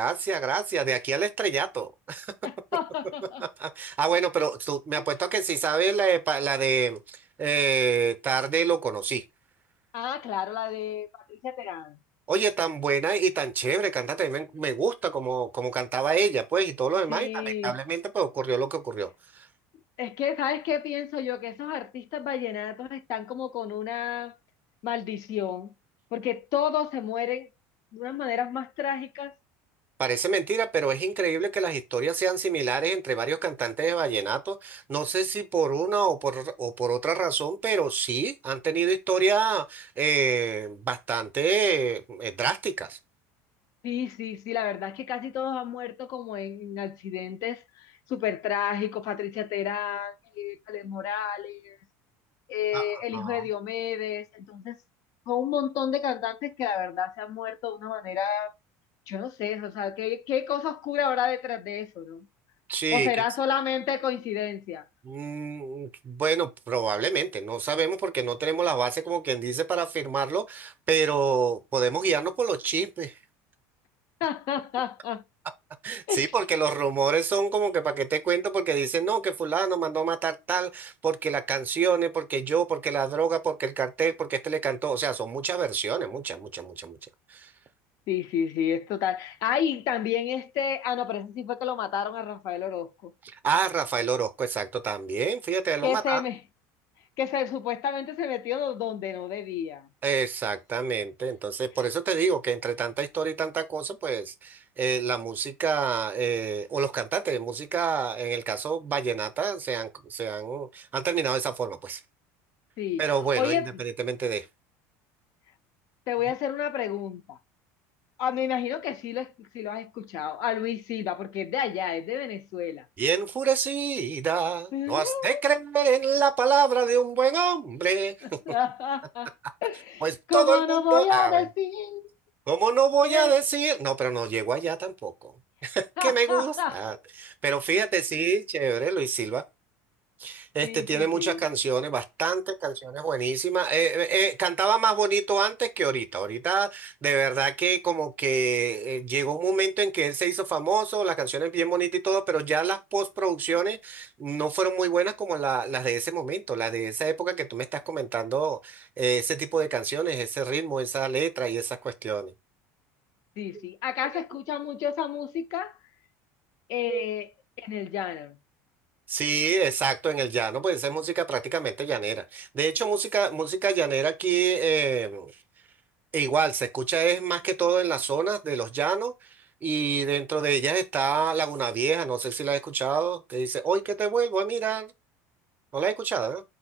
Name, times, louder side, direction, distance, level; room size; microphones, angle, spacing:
voice 1, 0.0-2.3 3.6-9.2 12.3-19.1 19.3-19.5 30.0-43.0 52.7-52.8 53.1-53.4 62.7-63.1 65.0-73.1 75.8-87.0 87.3-87.5 93.4-96.2 100.0-112.0 113.0-114.4 123.0-128.1 130.0-131.4 132.5-135.3 135.6-139.4 140.2-162.3 163.5-163.6 166.9-167.0 169.1-175.3 176.1-179.1 179.6-184.9 185.7-186.4, right 6 dB, 25° right, 0.5 m, -27 dB
voice 2, 2.4-3.4 9.9-12.0 17.1-17.7 20.0-24.3 24.8-25.7 26.1-27.5 27.9-29.3 43.8-51.8 52.5-54.8 55.3-58.5 59.1-62.3 62.9-64.8 74.2-75.2 76.1-76.3 88.1-93.1 95.8-96.4 97.2-99.9 112.8-113.0 113.4-113.8 116.1-117.4 118.2-122.9 124.7-125.4 128.5-129.3 129.6-132.0 133.0-133.3 136.0-137.0 140.6-141.4 163.4-165.7 166.7-167.3 167.6-168.4, left 10 dB, 55° left, 0.5 m, -30 dB
4.2 x 2.5 x 4.2 m
cardioid pair, 140°, 7 cm